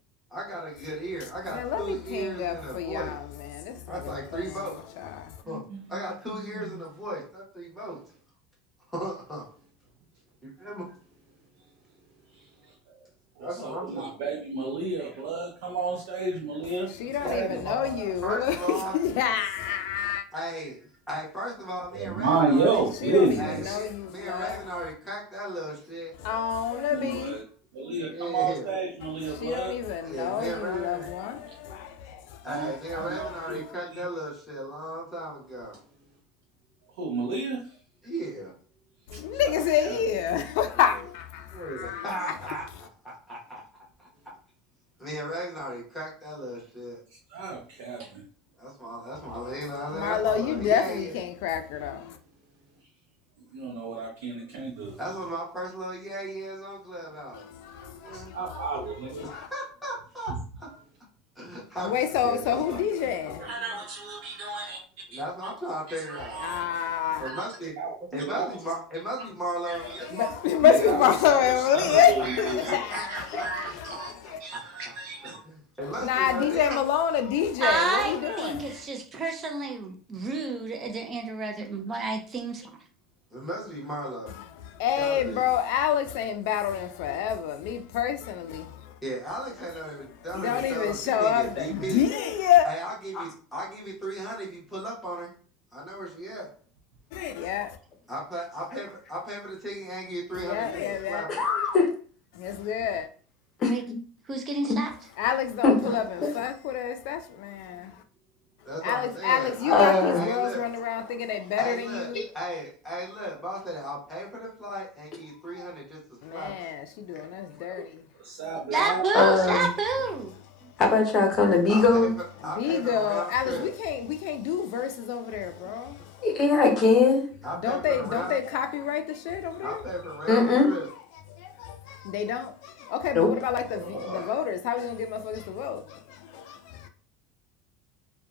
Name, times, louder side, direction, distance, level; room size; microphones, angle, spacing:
voice 1, 0.3-3.2 3.9-4.8 5.5-5.6 5.9-8.0 8.9-9.4 10.4-10.9 13.4-14.2 14.8-15.2 16.6-16.7 17.2-18.9 20.3-22.8 23.4-26.1 28.1-28.7 30.0-31.8 32.4-35.8 38.0-38.5 41.5-43.6 44.0-44.4 45.0-47.0 48.6-51.2 55.0-58.3 59.2-60.7 61.3-63.8 65.1-66.5 67.2-67.7 68.1-70.3 71.4-72.3 72.7-73.0 74.2-74.6 75.2-76.8 83.3-84.3 85.0-85.4 89.0-92.0 92.6-95.3 95.7-96.5 98.1-101.4 105.6-106.3 108.6-110.6 111.6-112.1 112.3-116.0 116.3-116.7 121.7-122.1 122.4-123.7 127.4-128.4 129.6-130.9 133.7-134.4, right 1 dB, 5° left, 1.0 m, -36 dB
voice 2, 1.5-4.7 5.0-5.4 16.7-20.3 23.0-24.7 26.2-27.4 29.0-32.4 33.0-33.5 39.1-42.3 49.3-52.2 57.3-58.7 59.2-59.5 61.8-63.5 66.4-67.3 70.1-74.4 76.0-78.8 84.8-89.0 90.3-92.7 97.1-97.8 100.3-101.3 102.3-103.1 105.2-108.0 108.8-112.2 116.2-118.1 122.4-126.3 127.6-129.8 131.3-136.9, left 9 dB, 70° left, 0.3 m, -28 dB
voice 3, 5.4-6.8 31.5-31.6 48.0-48.1 58.5-59.1 60.7-60.8 63.4-65.5 65.9-66.6 67.2-67.5 69.6-70.3 72.2-74.1 74.4-75.4 77.8-78.5, right 3 dB, 70° right, 0.9 m, -39 dB
voice 4, 13.4-16.9 17.2-17.4 21.9-23.8 26.9-27.4 27.7-29.7 32.5-33.6 33.9-34.0 37.0-37.6 39.1-39.2 39.8-40.0 47.3-48.2 53.5-55.0 58.1-59.2 67.8-68.5 70.6-71.0 71.7-72.8 118.2-119.0, right 3 dB, 85° right, 0.5 m, -30 dB
voice 5, 77.6-82.6 103.7-103.8 104.3-104.9 118.7-120.3 120.6-120.7, right 3 dB, 25° right, 0.5 m, -29 dB
voice 6, 101.3-101.9 103.6-103.7 104.7-104.8 105.6-105.7 106.2-106.3 109.7-110.2 112.1-112.2 119.1-119.7 120.8-122.1 126.2-127.2 130.3-130.7 133.1-133.3, left 4 dB, 30° left, 0.7 m, -20 dB
2.7 x 2.2 x 2.4 m
cardioid pair, 155°, 0 cm